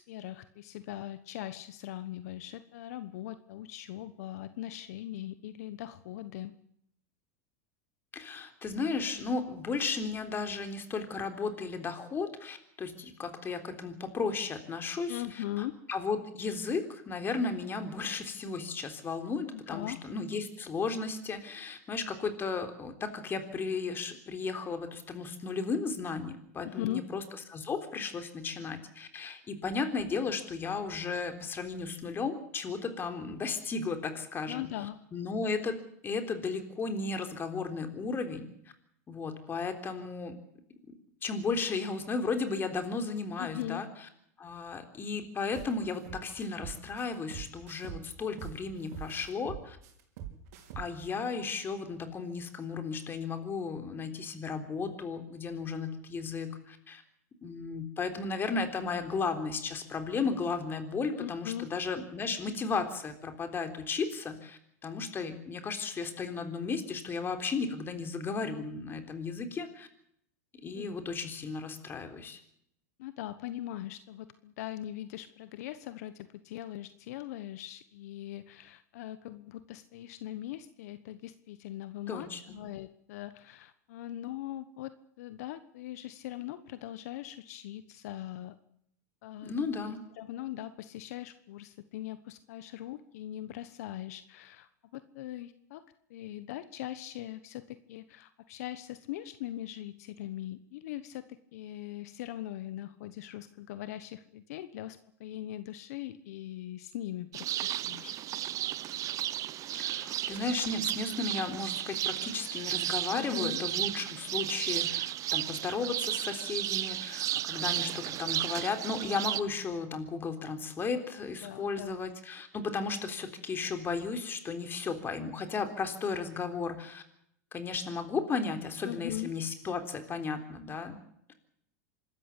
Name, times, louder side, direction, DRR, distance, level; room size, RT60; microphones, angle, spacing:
voice 1, 0.0-6.5 15.1-15.8 19.5-20.0 26.6-27.0 34.5-35.0 43.4-43.8 61.2-61.7 70.7-70.9 73.0-88.5 89.2-108.2 113.1-113.6 121.4-121.9 128.8-129.3, left 13 dB, 70° left, 12 dB, 1.2 m, -40 dB
voice 2, 8.1-27.2 27.5-34.7 35.1-35.8 36.0-38.5 39.1-40.4 41.2-43.9 44.4-49.8 50.8-57.0 57.4-69.9 70.6-72.4 82.1-82.6 89.4-90.0 109.7-127.0 127.5-131.0, left 4 dB, 25° left, 7 dB, 3.7 m, -34 dB
sound 1, 45.5-45.7 46.1-48.6 48.9-51.1, right 11 dB, 65° right, 5.4 m, -42 dB
sound 2, 107.3-119.4, right 13 dB, 40° right, 0.8 m, -34 dB
25.5 x 13.5 x 8.4 m, 0.73 s
hypercardioid pair, 115°, 9 cm